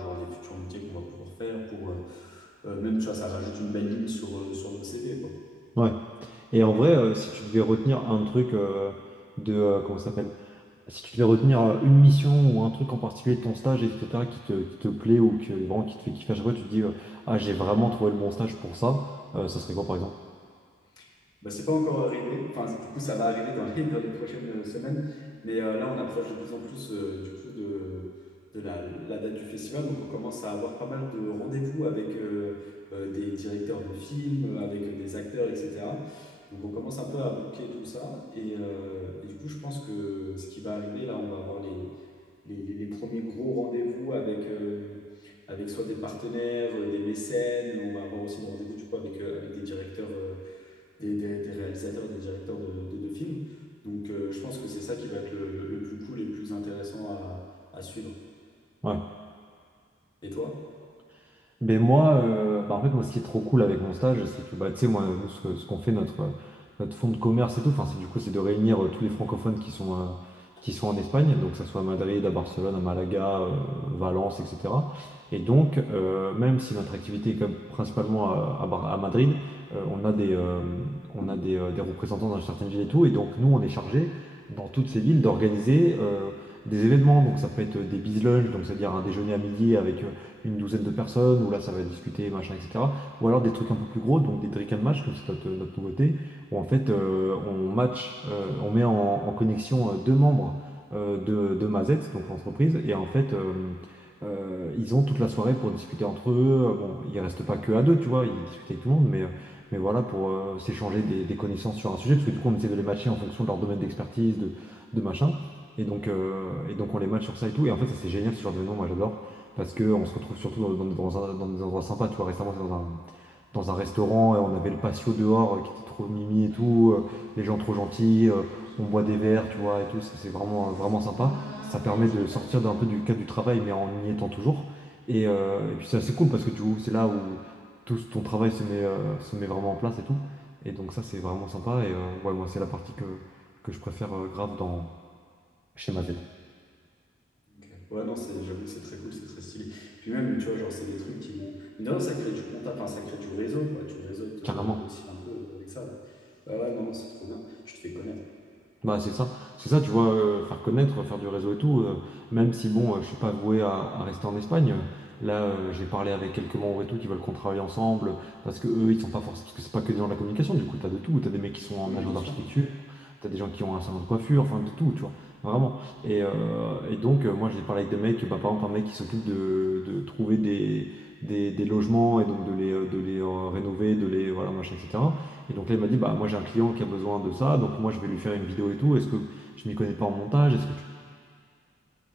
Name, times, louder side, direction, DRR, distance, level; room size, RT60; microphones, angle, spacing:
voice 1, 0.0-5.3 21.0-21.1 21.4-28.1 28.5-32.6 32.9-41.9 42.4-50.5 51.0-53.5 53.8-57.4 57.7-58.2 60.2-60.6 70.6-70.7 81.2-81.4 147.5-156.0 156.5-158.2 171.8-172.4, left 1 dB, 25° left, -2 dB, 1.5 m, -33 dB
voice 2, 5.8-9.0 9.4-10.6 10.9-20.2 58.8-59.1 61.6-100.6 100.9-115.4 115.8-137.5 137.9-140.3 140.6-143.2 143.6-144.9 145.8-146.2 154.4-154.9 158.8-190.9, right 1 dB, 10° right, 3 dB, 0.3 m, -26 dB
sound 1, 126.5-132.8, equal, 60° right, 1.2 m, -42 dB
19.0 x 9.9 x 3.9 m, 2.2 s
head